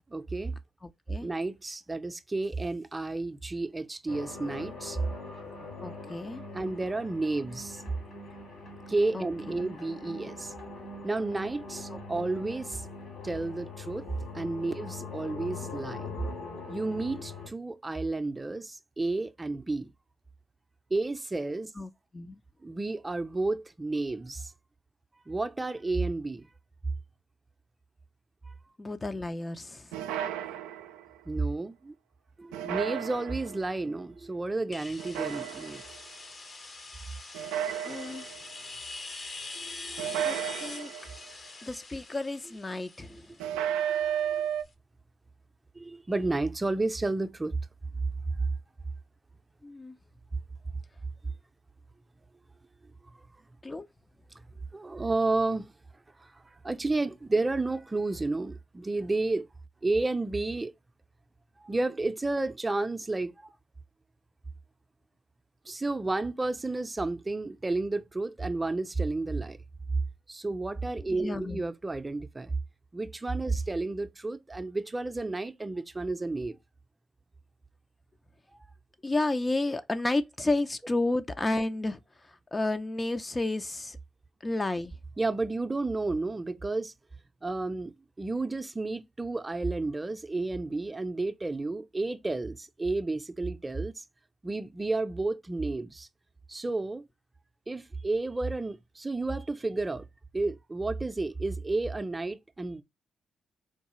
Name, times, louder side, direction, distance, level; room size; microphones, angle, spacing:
voice 1, 0.1-0.5 1.2-5.0 6.0-6.1 6.5-7.8 8.9-10.5 11.0-12.8 13.2-14.1 14.3-16.0 16.7-19.9 20.9-21.7 22.6-24.5 25.3-26.5 28.5-28.6 31.3-31.9 32.4-36.0 39.6-40.5 43.0-43.2 43.7-44.5 45.7-47.6 48.3-48.5 54.7-55.7 56.2-59.5 59.8-60.7 61.6-63.5 65.7-69.6 70.3-72.6 72.9-76.6 85.2-86.9 87.4-87.9 88.2-94.0 94.4-96.1 96.5-97.0 97.7-100.0 100.3-102.8, right 2 dB, 25° right, 0.5 m, -31 dB
sound 1, 4.1-17.5, left 3 dB, 65° left, 2.3 m, -42 dB
voice 2, 5.8-6.4 9.1-9.6 21.8-22.4 28.8-30.0 37.8-38.2 40.2-40.9 41.6-43.2 49.6-50.0 53.6-53.9 71.2-71.6 79.0-84.0 84.4-84.9, left 2 dB, 30° left, 0.5 m, -32 dB
sound 2, 29.9-31.1 32.5-33.7 35.0-36.0 37.3-38.5 40.0-41.3 43.4-44.6, right 10 dB, 85° right, 0.3 m, -33 dB
sound 3, 34.7-44.3, left 3 dB, 50° left, 0.9 m, -44 dB
4.5 x 2.3 x 3.0 m
hypercardioid pair, 45°, 0 cm